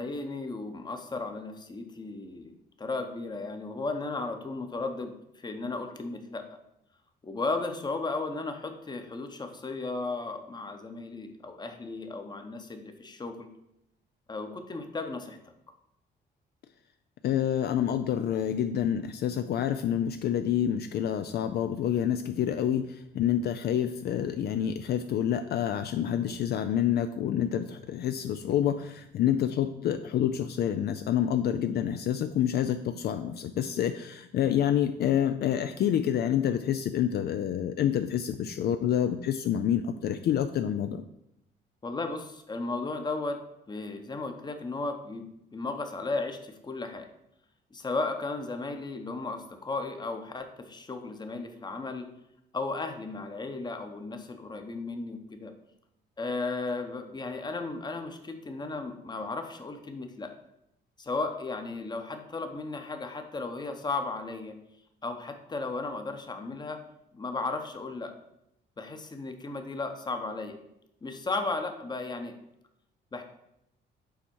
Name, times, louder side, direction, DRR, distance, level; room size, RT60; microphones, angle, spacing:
voice 1, 0.0-2.5 2.8-6.4 7.2-13.5 14.3-15.4 41.8-43.4 43.7-47.1 47.7-52.1 52.5-55.5 56.2-60.3 61.0-64.6 65.0-66.8 67.1-68.1 68.8-70.6 71.0-72.4 73.1-73.2, left 3 dB, 20° left, 6 dB, 0.9 m, -35 dB
voice 2, 17.2-41.0, left 9 dB, 60° left, 8 dB, 0.4 m, -28 dB
7.1 x 4.3 x 4.5 m, 0.82 s
cardioid pair, 105°, 19 cm